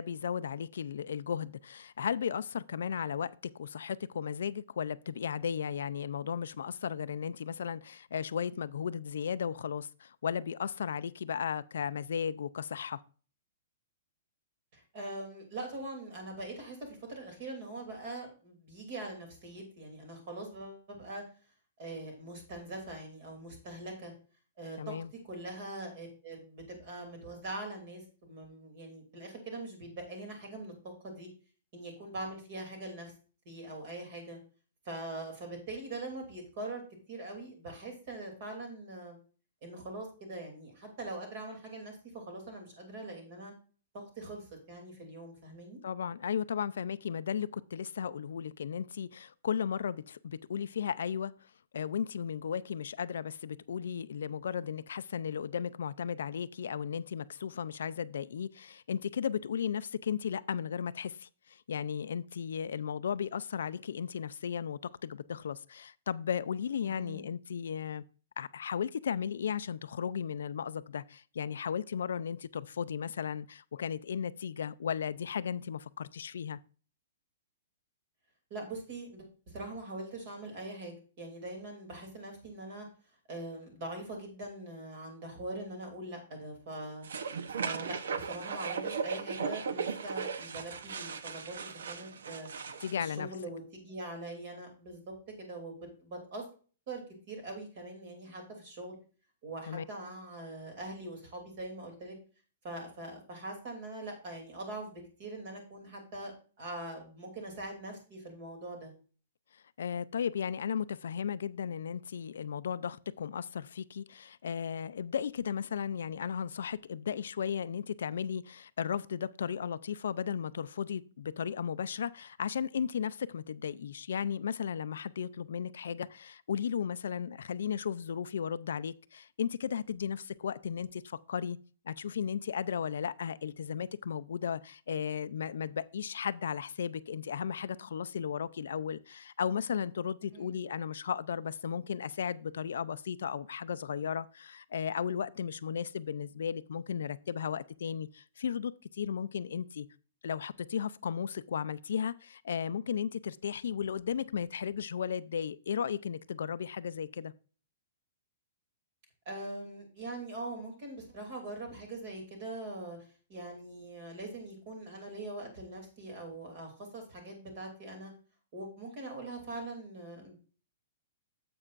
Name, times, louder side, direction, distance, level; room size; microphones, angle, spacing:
voice 1, 0.0-13.0 24.8-25.1 45.8-51.3 51.7-68.0 68.4-76.6 92.8-93.3 99.7-99.8 109.8-131.6 131.9-149.9 150.2-157.3, left 7 dB, 75° left, 0.4 m, -35 dB
voice 2, 14.7-21.2 21.8-24.1 24.6-25.0 25.2-31.3 31.7-33.1 33.4-34.4 34.8-36.8 37.1-39.2 39.6-43.5 43.9-45.8 66.8-67.2 78.5-82.9 83.3-87.1 87.3-92.5 92.9-95.7 96.0-96.4 96.9-99.0 99.4-102.1 102.6-108.9 140.2-140.5 159.3-168.1 168.5-170.4, right 2 dB, 35° right, 2.7 m, -42 dB
sound 1, 87.0-92.9, right 5 dB, 80° right, 0.8 m, -37 dB
9.7 x 7.8 x 2.5 m
hypercardioid pair, 175°, 0 cm